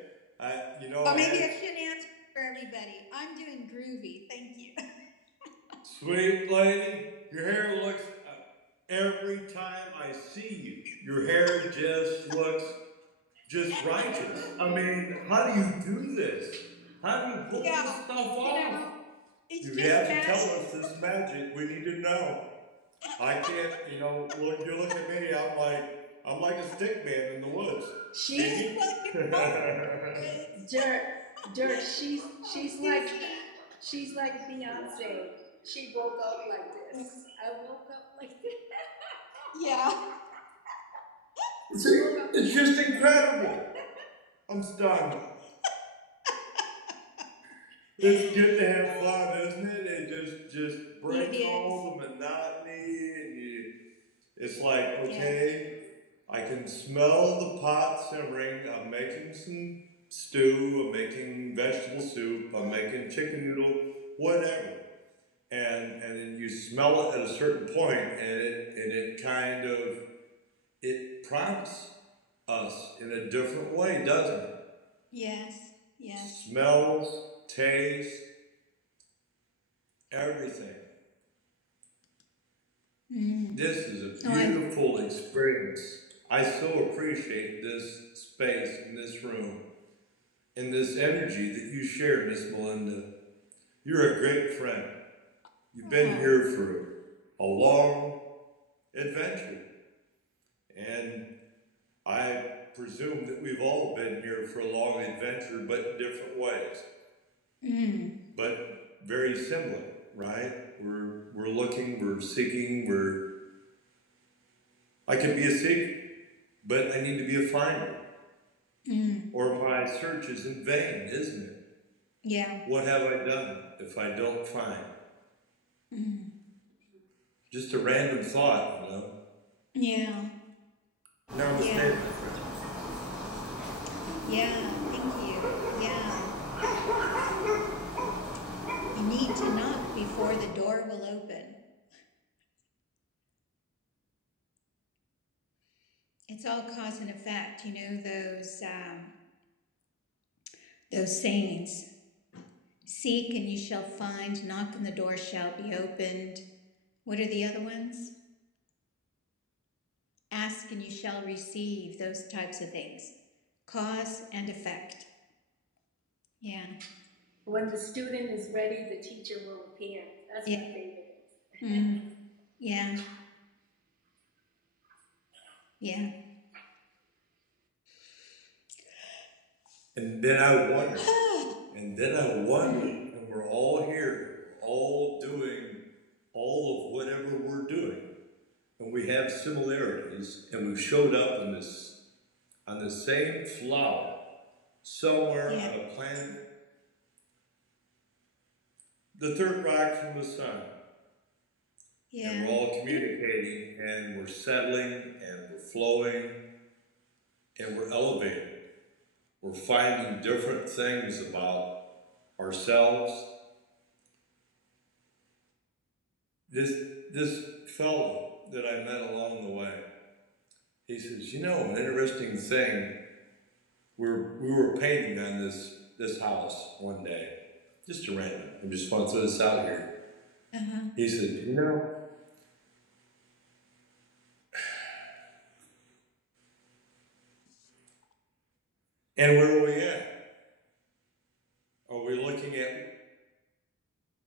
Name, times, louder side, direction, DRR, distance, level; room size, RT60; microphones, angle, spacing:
voice 1, 0.4-1.4 5.8-7.0 7.3-8.0 8.2-8.4 8.9-10.8 11.0-12.7 13.5-14.3 14.6-16.6 17.0-18.7 19.6-20.0 20.3-22.3 23.2-25.8 26.2-27.9 28.4-28.7 29.1-30.4 41.7-42.0 42.3-43.5 44.5-45.1 48.0-50.7 51.0-53.6 54.4-55.6 56.3-59.7 60.1-63.7 64.2-64.7 65.5-69.9 70.8-71.0 71.2-71.9 72.5-74.5 76.2-77.2 77.5-78.2 80.1-80.7 83.6-86.0 86.3-89.6 90.6-93.0 93.8-94.8 95.7-96.8 97.4-98.1 98.9-99.6 100.8-101.2 102.1-102.4 102.7-106.7 108.4-108.6 109.0-109.9 110.1-110.5 110.8-113.2 115.1-115.8 116.6-117.9 119.3-121.5 122.7-123.6 124.0-124.8 127.5-129.1 131.3-132.4 180.0-181.1 181.8-185.8 186.3-188.0 188.8-191.9 192.7-194.1 194.8-196.3 199.2-200.6 202.2-206.3 207.6-208.4 209.4-211.6 212.4-213.2 216.5-216.7 217.1-217.4 217.7-218.1 218.5-219.8 220.9-222.9 224.0-225.7 226.0-227.3 227.9-229.8 231.0-231.8 234.5-235.2 239.2-240.0 241.9-242.8, right 2 dB, 70° right, 2 dB, 0.9 m, -29 dB
voice 2, 1.0-2.0 2.3-5.1 5.4-5.8 10.8-11.0 11.5-11.7 13.7-14.1 15.1-15.2 17.5-18.0 18.4-18.9 19.5-20.3 20.8-20.9 23.0-23.5 24.3-24.4 24.9-25.0 28.4-28.9 29.3-29.6 30.1-30.5 30.8-30.9 31.7-31.8 32.4-33.4 34.7-35.0 36.9-37.0 39.5-40.0 41.4-41.5 46.2-47.3 48.0-48.3 48.9-49.2 51.1-51.6 55.0-55.3 62.6-62.8 75.1-75.6 76.0-76.5 83.1-83.6 84.2-84.6 95.8-96.3 107.6-108.2 118.8-119.3 122.2-122.6 125.9-126.3 129.7-130.3 131.5-131.9 134.2-136.4 138.9-141.5 141.9-142.0 146.3-149.1 150.6-151.9 152.3-152.5 152.9-156.3 157.1-158.0 160.3-163.1 163.7-164.8 166.4-166.7 170.5-170.6 171.6-172.0 172.6-173.0 175.8-176.1 178.0-178.5 178.9-179.3 181.0-181.5 182.6-182.9 195.5-195.7 202.1-202.6 202.9-203.0 207.6-207.7 230.5-230.9, left 4 dB, 75° left, 8 dB, 0.5 m, -33 dB
voice 3, 13.4-15.6 16.5-17.7 27.8-28.6 30.5-31.0 31.4-37.0 37.2-39.7 40.3-40.4 40.6-41.0 41.8-42.5 43.2-44.1 44.5-44.7 166.8-166.9 167.5-170.9 171.5-171.8 172.9-173.2 175.3-175.6 176.5-176.6, right 2 dB, 40° right, 5 dB, 0.6 m, -37 dB
sound 1, 131.3-140.4, left 1 dB, 5° right, 0.9 m, -34 dB
7.3 x 3.3 x 4.0 m, 1.1 s
head